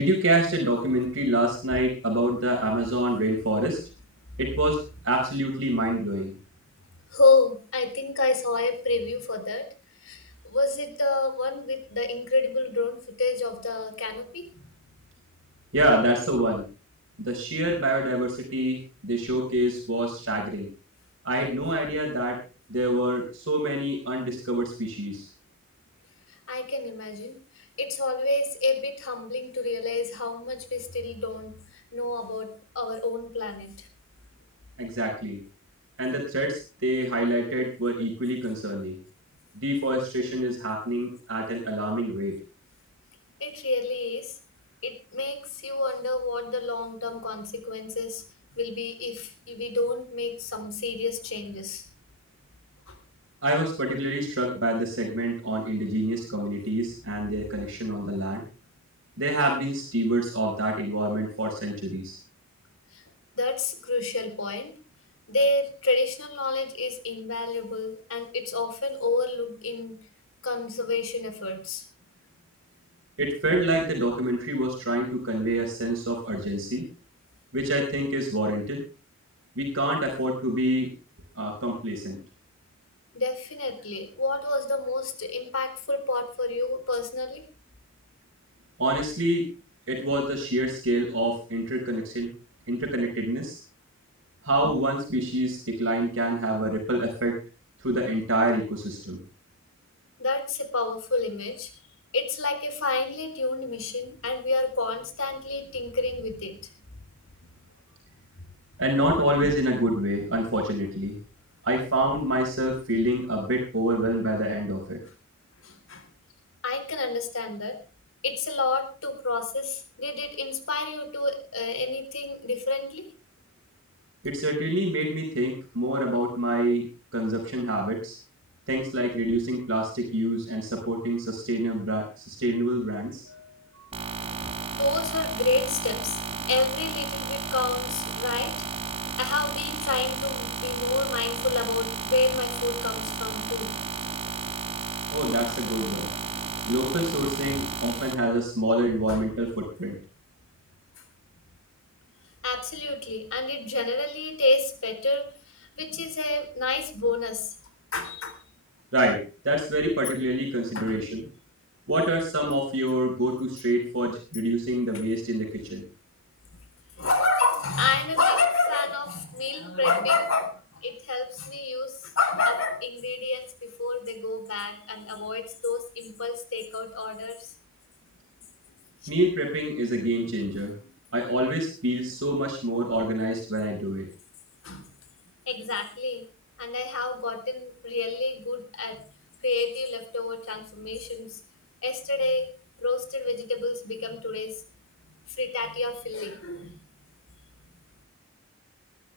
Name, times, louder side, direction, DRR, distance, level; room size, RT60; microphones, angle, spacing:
voice 1, 0.0-3.8 4.4-4.8 5.0-6.3 15.7-16.6 17.2-20.7 21.2-22.4 22.7-25.3 34.8-35.4 36.0-39.0 39.5-42.3 53.4-58.4 59.2-62.2 73.2-76.9 77.5-78.8 79.5-80.9 81.4-82.2 88.8-89.5 89.9-92.3 92.7-93.6 94.4-97.4 97.8-99.2 108.8-111.2 111.6-115.0 124.2-126.9 127.1-128.2 128.7-133.4 133.7-133.8 134.4-134.5 145.1-146.1 146.7-150.0 158.9-161.2 161.9-165.8 179.1-180.7 181.1-184.1, right 1 dB, 75° right, 1 dB, 5.1 m, -26 dB
voice 2, 7.1-9.6 10.0-14.5 26.5-27.4 27.8-31.6 31.9-32.5 32.8-33.9 43.4-44.3 44.8-48.2 48.6-51.8 52.9-53.0 63.4-64.7 65.3-70.0 70.4-71.8 83.1-87.4 100.2-101.7 102.1-106.5 115.6-116.1 116.6-117.8 118.2-123.1 134.7-136.2 136.5-138.5 139.2-143.8 149.1-149.3 152.4-155.3 155.6-157.5 157.9-158.3 160.7-161.0 161.9-162.1 167.0-177.5 180.2-180.5 182.0-182.1 184.6-184.8 185.5-186.2 186.6-189.0 189.4-191.4 191.8-192.5 192.8-194.5 195.4-196.7, left 3 dB, 90° left, 9 dB, 3.9 m, -28 dB
sound 1, 133.9-148.1, right 5 dB, 30° right, 1.5 m, -33 dB
21.5 x 12.5 x 3.4 m, 0.33 s
head